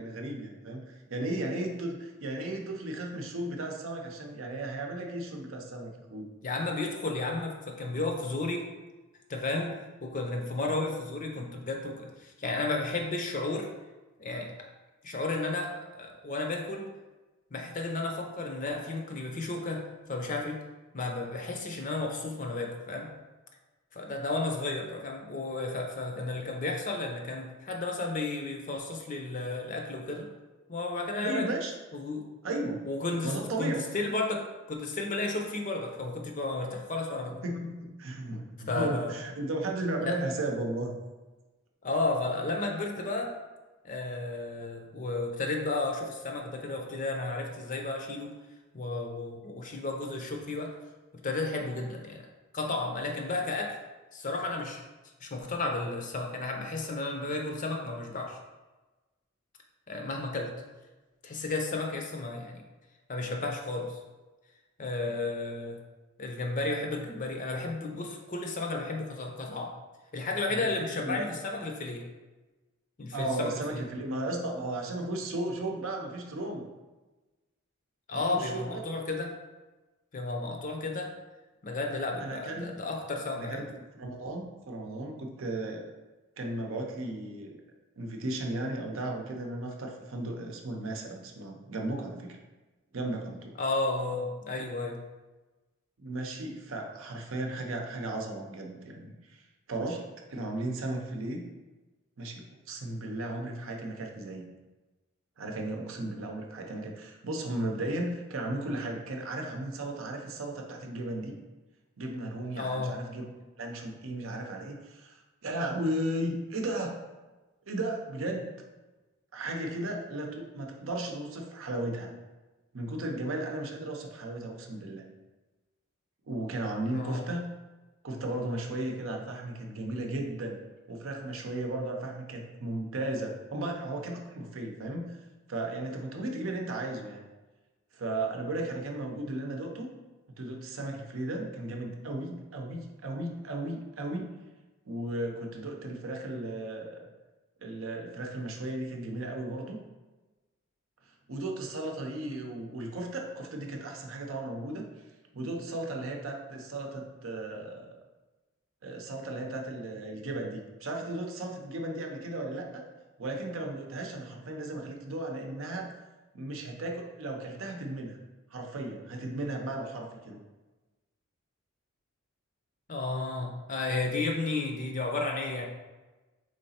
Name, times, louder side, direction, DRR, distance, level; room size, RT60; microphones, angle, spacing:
voice 1, 0.0-6.3 31.2-31.7 32.4-32.8 33.2-33.9 37.3-40.9 70.5-71.3 73.1-76.7 78.1-78.8 82.2-82.8 83.3-83.6 83.9-85.9 86.4-87.5 88.0-92.4 92.9-93.5 96.0-99.1 99.7-100.0 100.3-101.5 102.2-104.5 105.4-111.4 112.0-113.3 113.6-115.2 115.4-117.0 117.7-118.5 119.3-122.1 122.7-125.1 126.3-127.5 128.0-130.6 130.9-135.2 135.5-137.3 137.9-139.9 140.4-144.3 144.9-147.1 147.6-149.8 151.3-154.8 155.3-157.9 158.8-162.8 163.2-165.9 166.3-168.2 168.5-170.4, right 1 dB, 70° right, 2 dB, 0.7 m, -35 dB
voice 2, 6.4-8.6 9.3-13.7 14.2-14.5 15.0-16.8 17.5-19.8 20.1-20.6 20.9-23.1 23.9-30.3 30.7-31.5 31.9-32.2 32.8-37.4 38.7-39.1 40.0-40.2 41.8-43.3 43.8-48.3 48.7-50.8 51.2-52.3 52.5-53.8 54.1-54.8 55.2-58.4 59.9-60.5 61.2-62.6 63.1-64.0 64.8-65.8 66.2-69.7 70.1-72.0 73.0-73.8 78.1-79.3 80.1-81.1 81.6-83.6 93.6-95.0 112.6-113.0 126.9-127.2 172.9-175.7, left 2 dB, 35° left, 2 dB, 0.5 m, -33 dB
3.9 x 3.2 x 4.2 m, 1.2 s
head